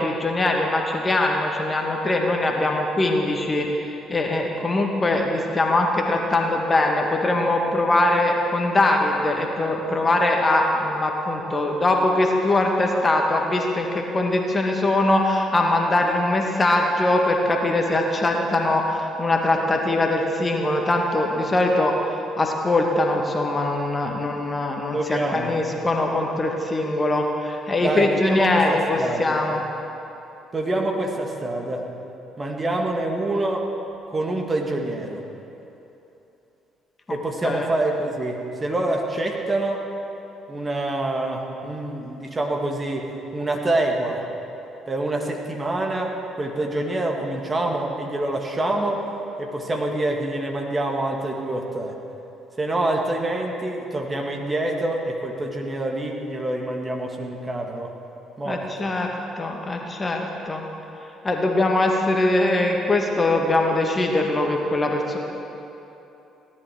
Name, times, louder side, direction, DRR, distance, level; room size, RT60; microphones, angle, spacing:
voice 1, 0.0-21.9 22.4-29.6 37.1-37.2 37.4-37.7 58.5-60.6 61.2-65.2, left 2 dB, 25° left, 2 dB, 2.0 m, -22 dB
voice 2, 24.9-25.6 27.8-29.4 30.5-31.9 32.4-33.7 34.1-35.2 37.1-39.9 40.5-44.2 44.9-49.1 49.4-51.9 52.6-57.9 58.4-58.9, right 2 dB, 25° right, 1 dB, 2.2 m, -26 dB
17.0 x 11.5 x 6.3 m, 3.0 s
figure-of-eight pair, 45°, 0 cm